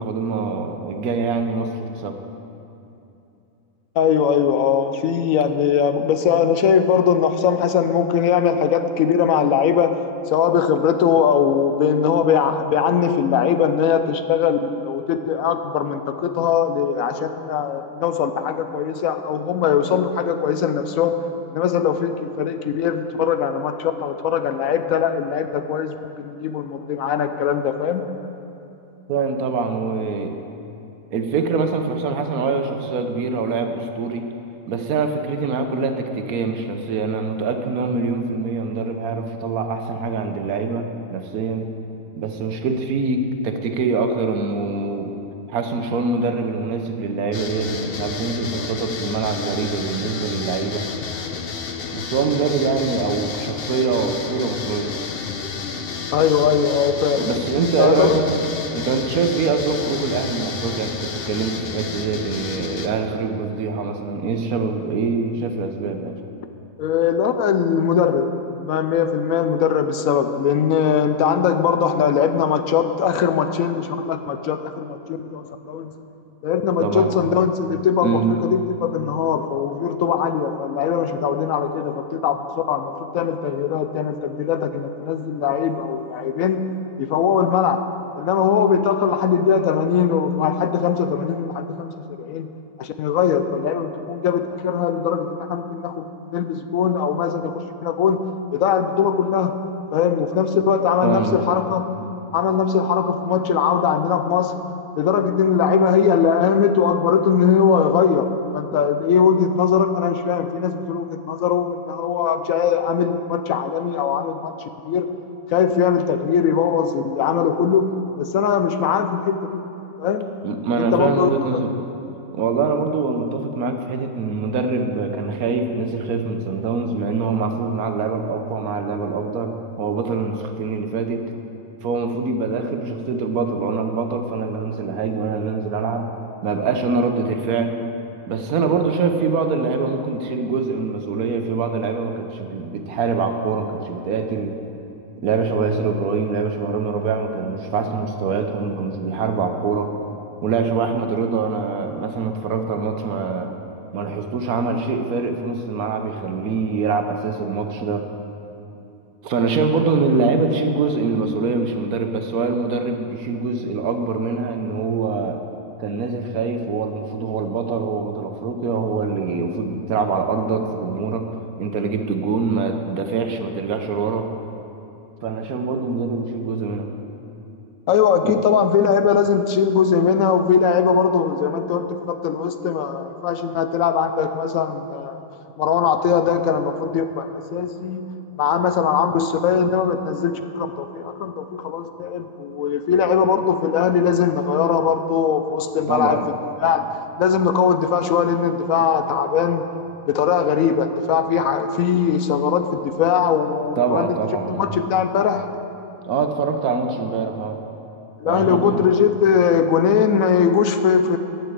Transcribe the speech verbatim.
فرضنا الجاي يعني مصر تكسب. ايوه ايوه اه في يعني. بس انا شايف برضو ان حسام حسن ممكن يعمل حاجات كبيره مع اللعيبه، سواء بخبرته او بان هو بيع- بيعنف اللعيبه ان هي تشتغل وتدي اكبر من طاقتها ل- عشان نوصل لحاجه كويسه، او هم يوصلوا لحاجه كويسه لنفسهم. ان مثلا لو في ك- فريق كبير بيتفرج على ماتشاتنا ويتفرج على اللعيب ده، لا اللعيب ده كويس ممكن نجيبه نمضيه معانا الكلام ده، فاهم؟ فاهم طبعا. والفكرة مثلا في حسام حسن، هو شخصية كبيرة ولاعب أسطوري، بس أنا فكرتي معاه كلها تكتيكية مش نفسية. أنا متأكد إن هو مليون في المية مدرب هيعرف يطلع أحسن حاجة عند اللعيبة نفسيا، بس مشكلتي فيه تكتيكية أكتر. إنه حاسه مش هو المدرب المناسب للعيبة ديت، مش عارف ينزل بالخطط في الملعب غريبة بالنسبة للعيبة. بس هو مدرب يعني، أو كشخصية أسطورة مصرية. ايوه ايوه اه فعلا. بس انت ايه رايك؟ طيب. انت انت شايف ايه اسباب خروج الاهلي من افريقيا؟ انت كنت اتكلمت في الحته ديت ان الاهلي خرج بفضيحه مثلا، ايه السبب؟ ايه شايف الاسباب يعني؟ آه، لا المدرب. ما مية في المية المدرب السبب، لان انت عندك برضه احنا لعبنا ماتشات، اخر ماتشين مش هقول لك ماتشات، اخر ماتشين بتوع سان داونز. لعبنا ماتشات سان طبعا. داونز اللي بتبقى في افريقيا امم. دي بتبقى بالنهار، ف- وفي رطوبه عاليه، فاللعيبه مش متعودين على كده فبتتعب بسرعه. المفروض تعمل تغييرات، تعمل تبديلاتك، انك تنزل لعيب او لاعبين يفوقوا الملعب. انما هو بيتاخر لحد الدقيقه تمانين ولحد خمسة وتمانين ولحد خمسة وسبعين عشان يغير، فاللعيبه بتكون جابت اخرها لدرجه ان احنا ممكن ناخد نلبس جون او مثلا يخش فينا جون يضيع البطوله كلها، فاهم؟ وفي نفس الوقت عمل نفس فاهمك. الحركه، عمل نفس الحركه في ماتش العوده عندنا في مصر، لدرجه ان اللعيبه هي اللي قامت واجبرته ان هو يغير. فانت ايه وجهه نظرك؟ انا مش فاهم. في ناس بتقول وجهه نظره ان هو مش عا- عامل ماتش عالمي او عامل ماتش كبير، خايف يعمل تغيير يبوظ اللي عمله كله. بس انا مش معاه في الحته دي، فاهم؟ ما انا انت فاهم برضه ايه وجهه رايك؟ نظر. والله انا برضو متفق معاك في حته ان المدرب كان خايف، نازل خايف من سان داونز، مع انه هو المفروض مع اللعيبه الاقوى، مع اللعيبه الافضل، هو بطل النسختين اللي فاتت. فهو المفروض يبقى داخل بشخصيه البطل، وانا البطل فانا اللي هنزل اهاجم وانا اللي هنزل العب، ما بقاش انا ردة الفعل. بس انا برضو شايف في بعض اللعيبه ممكن تشيل جزء من المسؤوليه. في بعض اللعيبه ما كانتش بتحارب على الكوره، ما كانتش بتقاتل. لعيبه شبه ياسر ابراهيم، لعيبه شبه رامي ربيعه، ما كانوش في احسن مستوياتهم، ما كانوش بيحاربوا على الكوره. ولاعب شبه احمد رضا، انا مثلا اتفرجت على الماتش، ما ما لاحظتوش عمل شيء فارق في نص الملعب يخليه يلعب اساس الماتش ده. فانا شايف برضو ان اللعيبه تشيل جزء من المسؤوليه مش المدرب بس، هو المدرب بيشيل جزء الاكبر منها، ان هو كان نازل خايف، وهو المفروض هو البطل، هو بطل افريقيا، هو اللي المفروض تلعب على ارضك في جمهورك، انت اللي جبت الجون، ما تدافعش، ما ترجعش لورا. فانا شايف برضه المدرب يشيل جزء منها. ايوه اكيد طبعا، في لعيبه لازم تشيل جزء منها، وفي لعيبه برضه زي ما انت قلت في خط الوسط ما ينفعش انها تلعب. عندك مثلا آه، مروان عطيه ده كان المفروض يبقى اساسي، معاه مثلا عمرو السولية، انما ما تنزلش اكرم توفيق. اكرم توفيق خلاص تعب. وفي لعيبه برضه في الاهلي لازم نغيرها برضه في وسط الملعب في طبعا. الدفاع. لازم نقوي الدفاع شويه لان الدفاع تعبان بطريقه غريبه. الدفاع فيه ح- فيه ثغرات في الدفاع، وكمان طبعا انت شفت طبعا. الماتش بتاع امبارح، اه اتفرجت على الماتش امبارح اه. الاهلي يعني وبتروجيت جونين ما يجوش في في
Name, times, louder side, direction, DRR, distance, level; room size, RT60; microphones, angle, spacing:
voice 1, 0.0-2.2 29.1-30.3 31.1-34.3 34.7-41.7 42.2-45.2 45.5-50.9 51.9-54.9 57.2-58.4 58.7-66.2 76.8-77.2 78.0-78.3 101.0-101.6 120.4-121.7 122.3-131.3 131.8-136.1 136.4-137.7 138.3-144.5 145.2-149.9 150.4-153.5 153.9-158.1 159.2-165.4 165.8-171.3 171.6-174.3 175.2-176.9 178.2-178.4 195.9-196.3 203.8-204.7 206.1-207.6 208.3-208.8, right 4 dB, 80° right, 6 dB, 1.3 m, -24 dB
voice 2, 4.0-10.0 10.3-21.1 21.5-28.1 56.1-57.3 57.8-58.2 66.8-68.3 68.6-75.9 76.4-82.4 82.7-86.6 87.0-87.8 88.2-91.9 92.2-92.5 92.8-98.2 98.5-99.5 99.9-101.8 102.3-104.6 105.0-114.5 114.8-115.1 115.5-117.9 118.2-119.6 120.0-120.3 120.8-121.3 177.9-185.2 185.6-188.1 188.4-196.2 196.6-196.8 197.2-199.7 200.1-204.1 204.6-205.5 208.2-211.2, left 7 dB, 75° left, 9 dB, 1.0 m, -20 dB
sound 1, 47.3-62.9, left 5 dB, 55° left, 0.7 m, -31 dB
10.5 x 6.0 x 8.1 m, 2.8 s
omnidirectional pair, 1.5 m